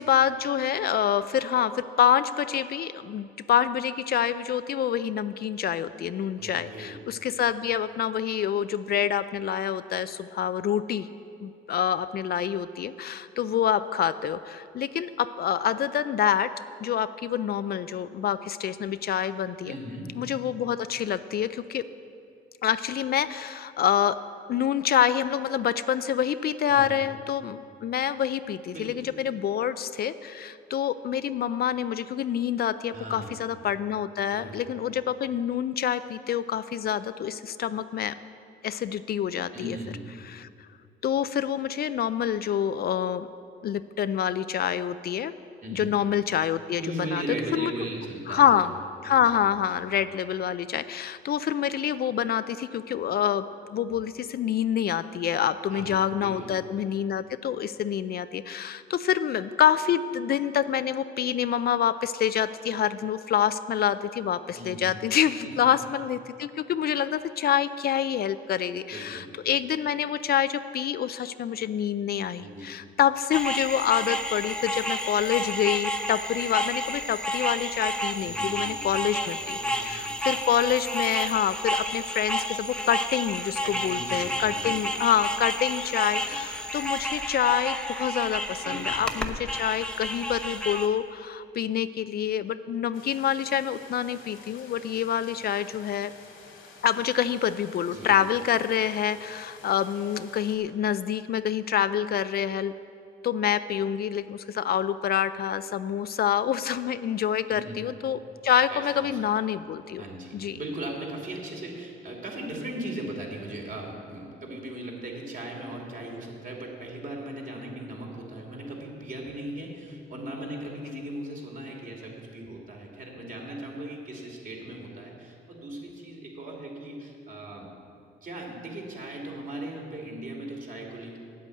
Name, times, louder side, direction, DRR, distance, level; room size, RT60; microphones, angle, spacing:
voice 1, 0.0-11.1 11.4-16.5 16.8-19.8 20.2-21.8 22.6-24.2 24.5-38.1 38.6-39.8 40.2-40.5 41.0-43.3 43.6-45.3 45.7-47.2 47.5-47.7 48.3-48.7 49.0-96.1 96.8-102.7 103.2-110.0 110.3-110.6, left 9 dB, 50° left, 14 dB, 0.4 m, -26 dB
voice 2, 6.4-7.0 19.6-20.1 26.7-27.0 28.7-28.9 32.9-33.4 34.3-34.6 39.5-40.0 45.6-45.9 46.8-48.6 49.1-49.3 49.6-49.7 55.7-55.9 56.2-56.5 64.5-65.0 65.4-65.6 68.9-69.3 72.4-72.7 78.2-79.0 79.5-80.2 83.6-84.8 86.2-86.4 88.6-89.0 97.9-98.2 107.5-107.9 108.7-109.2 110.0-127.7 128.2-131.2, right 1 dB, 45° right, 0 dB, 3.1 m, -38 dB
sound 1, 73.3-90.9, equal, 5° left, 0.9 m, -31 dB
sound 2, 92.9-100.6, left 4 dB, 90° left, 2.1 m, -50 dB
8.9 x 8.4 x 8.3 m, 2.6 s
cardioid pair, 90°, 20 cm